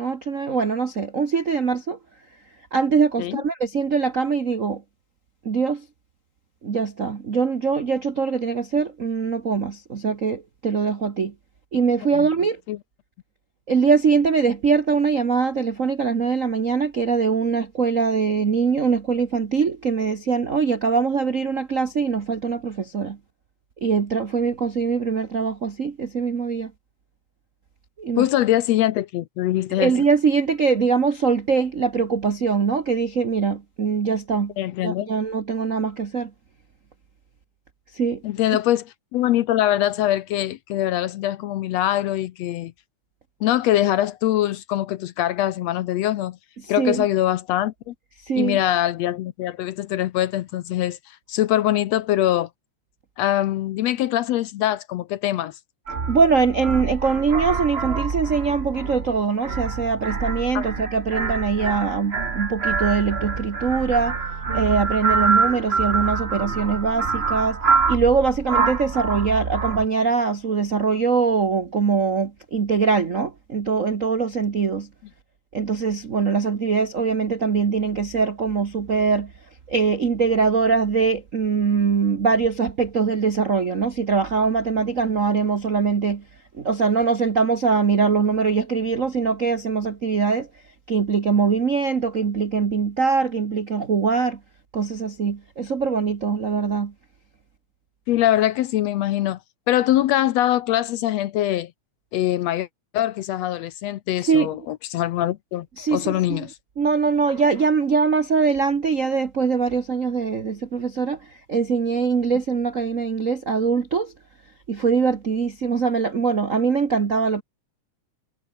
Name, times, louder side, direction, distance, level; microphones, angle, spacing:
voice 1, 0.0-2.0 2.7-4.8 5.4-5.8 6.6-11.3 11.7-12.6 13.7-23.2 23.8-26.7 28.0-28.3 29.8-34.5 34.8-36.3 37.9-38.2 46.6-47.1 48.2-48.6 56.1-64.1 64.5-74.9 75.5-79.3 79.7-86.2 86.6-90.5 90.9-94.4 94.7-96.9 104.3-104.5 105.8-106.5 106.8-114.1 114.7-117.4, right 5 dB, 85° right, 0.7 m, -22 dB
voice 2, 28.2-29.9 34.6-35.1 38.2-42.7 43.4-46.4 46.7-47.9 48.4-51.0 51.3-52.5 53.2-55.5 60.5-60.6 98.1-99.4 99.7-101.7 102.1-102.7 102.9-105.7 105.9-106.5, left 13 dB, 70° left, 1.7 m, -23 dB
sound 1, 55.9-69.8, right 4 dB, 30° right, 1.1 m, -25 dB
omnidirectional pair, 3.5 m